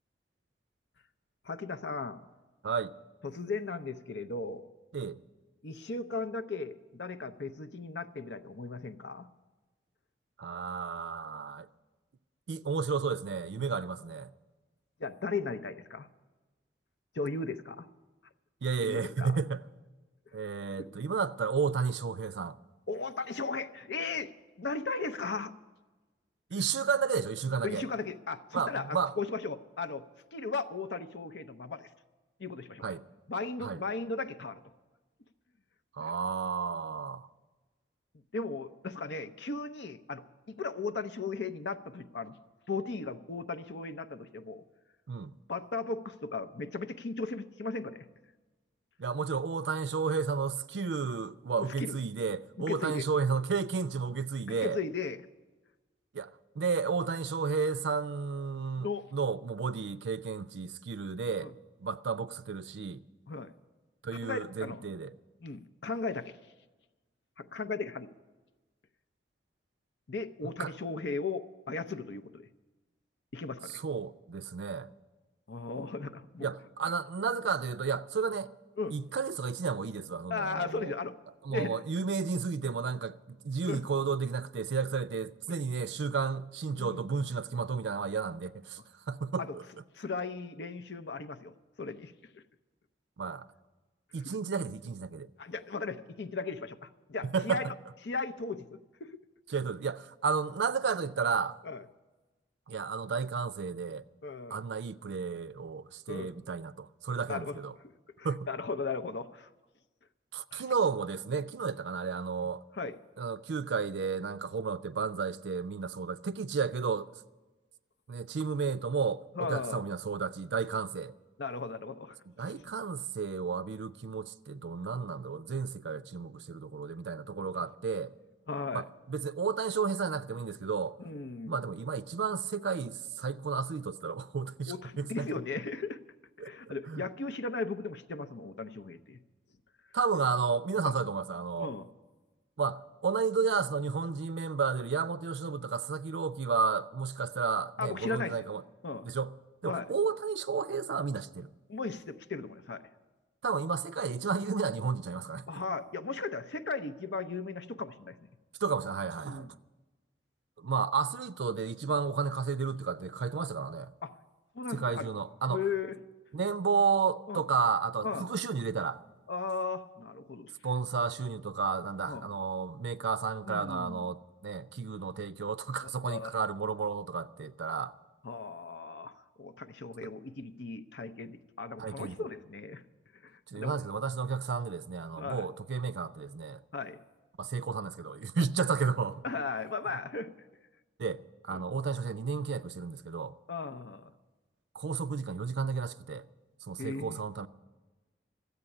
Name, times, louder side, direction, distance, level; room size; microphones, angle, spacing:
voice 1, 1.5-2.2 3.2-4.7 5.6-9.3 15.0-16.1 17.1-17.9 18.8-19.4 22.9-24.3 24.6-25.5 27.6-30.1 30.3-31.9 32.4-32.8 33.3-34.6 38.3-42.4 42.7-44.6 45.5-48.0 51.6-52.0 52.6-53.1 54.5-55.2 58.8-59.0 61.4-61.5 63.3-63.5 64.2-64.8 65.4-66.3 67.4-68.1 70.1-72.5 73.3-73.7 75.5-76.5 78.8-79.0 80.3-81.2 81.5-81.8 83.6-83.8 86.7-87.0 89.4-89.5 89.9-92.1 94.2-94.3 95.4-97.7 98.0-99.2 101.6-101.8 104.2-104.6 106.1-106.3 107.3-107.6 108.2-109.5 110.5-110.6 112.4-112.5 112.7-112.9 119.4-119.8 121.4-122.2 128.5-128.8 131.0-131.6 134.7-136.0 136.4-139.2 140.8-140.9 141.6-141.9 147.8-148.4 148.8-149.1 149.7-149.9 151.7-152.8 155.5-158.2 159.2-159.5 164.0-164.1 164.5-165.1 165.5-166.0 167.3-167.4 168.0-168.3 169.3-170.5 172.1-172.3 173.4-174.1 175.8-176.3 178.2-182.8 183.2-183.8 185.2-185.5 186.7-187.0 189.2-190.3 191.5-191.6 193.5-194.1 196.8-197.2, left 4 dB, 75° left, 0.7 m, -36 dB
voice 2, 2.6-2.9 4.9-5.2 10.4-11.7 12.5-14.3 18.6-19.6 20.3-22.6 26.5-27.8 28.5-29.1 32.8-33.0 33.6-33.8 36.0-37.3 45.1-45.3 49.0-54.8 56.1-56.3 56.6-61.5 61.8-63.0 64.0-65.1 70.4-70.7 73.7-74.9 76.4-78.5 78.9-80.9 81.4-88.8 89.1-89.6 93.2-93.5 94.1-95.3 97.2-97.6 99.5-101.6 102.7-104.0 104.5-107.7 108.2-108.5 110.3-112.6 113.2-117.1 118.1-121.1 122.4-128.1 128.7-131.0 131.5-135.3 136.4-136.5 136.9-137.0 139.9-141.7 142.6-148.6 149.0-149.3 149.6-151.5 153.4-155.5 158.6-159.5 160.6-163.9 164.7-165.6 166.3-169.0 170.6-177.9 180.0-180.1 181.8-182.2 183.5-186.6 187.4-189.2 191.0-193.3 194.7-196.3 196.7-197.5, right 5 dB, 80° right, 0.4 m, -32 dB
13.5 x 8.3 x 9.8 m
head